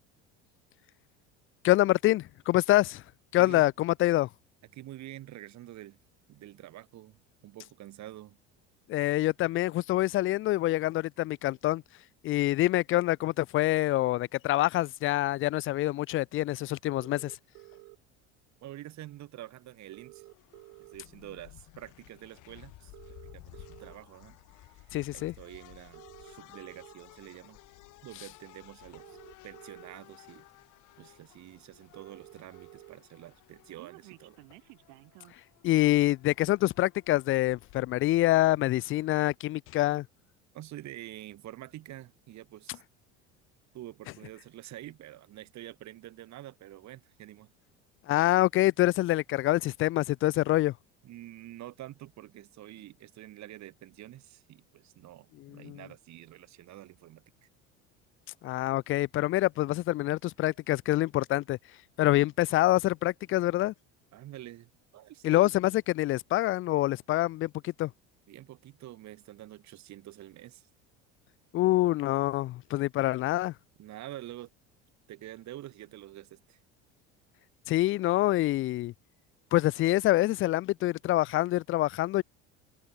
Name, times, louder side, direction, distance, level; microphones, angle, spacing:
voice 1, 1.6-3.0 3.3-4.3 8.9-11.8 12.2-17.3 24.9-25.3 35.6-40.1 48.1-50.7 55.5-55.8 58.4-61.6 62.0-63.7 65.2-67.9 71.5-73.5 77.7-78.9 79.5-82.2, left 16 dB, 40° left, 0.4 m, -26 dB
voice 2, 4.7-6.0 6.3-8.4 18.6-20.3 20.8-27.6 28.0-29.2 29.4-30.5 31.0-34.4 40.5-42.8 43.7-47.5 51.0-57.2 64.1-65.5 68.3-70.7 73.8-74.5 75.1-76.6, right 14 dB, 55° right, 5.7 m, -47 dB
Mobile Phone - outbound call ringing, 16.9-18.0 19.1-19.2 19.5-19.6 19.8-21.2 21.7-21.9 22.8-23.9 24.6-24.9 25.8-26.9 28.2-28.3 28.8-29.9 30.6-30.7 31.0-31.1 31.3-31.4 31.6-32.9 33.3-35.4, right 37 dB, 75° right, 3.6 m, -52 dB
sound 1, 20.3-39.2, left 19 dB, 65° left, 6.6 m, -56 dB
supercardioid pair, 90°, 33 cm